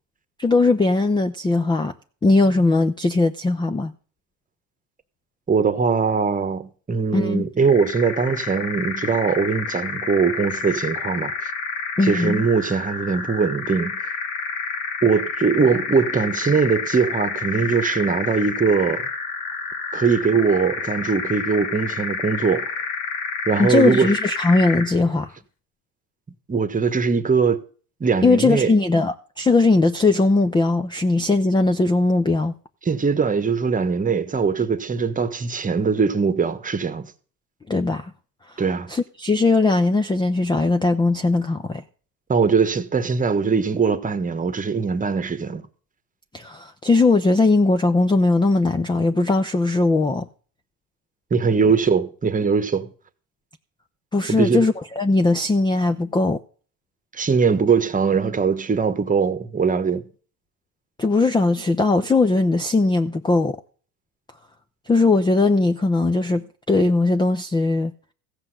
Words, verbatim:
这都是别人的计划，你有什么具体的计划吗？我的话，嗯，嗯因为我现在当前，你知道我跟你讲过我公司的情况嘛，其实嗯目前还有点不稳定。我最我我短期内的计划肯定就是拿到一个可以给我赞助、可以给我工钱的工作。然后，这个如果是其实是长远的计划，我觉得这是一个两因为这个是年内你的，这个是你的最终目标，是你现阶段的最终目标。现阶段，也就是说两年内，在我这个签证到期前的最终目标是这样子。对吧？对啊，所以其实有两年的时间去找一个带工签的岗位。但我觉得现但现在我觉得已经过了半年了，我只是一年半的时间了。其实我觉得在英国找工作没有那么难找，也不知道是不是我，你很优秀，你很优秀，不是，就是我必须我觉得你的信念还不够，信念不够强，然后找的渠道不够，我了解。就不是找的渠道，就是我觉得你的信念不够，就是我觉得你可能就是对于某些东西。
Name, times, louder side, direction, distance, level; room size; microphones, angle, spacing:
voice 1, 0.4-1.9 2.2-3.9 7.1-7.4 12.0-12.4 23.6-25.3 28.2-32.5 37.7-38.1 38.5-38.6 38.9-41.8 46.3-50.3 54.1-56.4 61.0-63.6 64.9-67.9, left 3 dB, 10° left, 0.6 m, -19 dB
voice 2, 5.5-11.5 12.0-14.0 15.0-19.1 19.9-22.7 23.5-24.2 26.5-27.6 28.0-28.7 32.8-37.1 38.6-38.9 42.3-45.6 51.3-52.9 54.3-54.7 57.1-60.0, right 5 dB, 20° right, 1.3 m, -21 dB
sound 1, 7.6-25.0, left 4 dB, 65° left, 2.5 m, -29 dB
15.5 x 5.8 x 7.9 m
supercardioid pair, 105°, 43 cm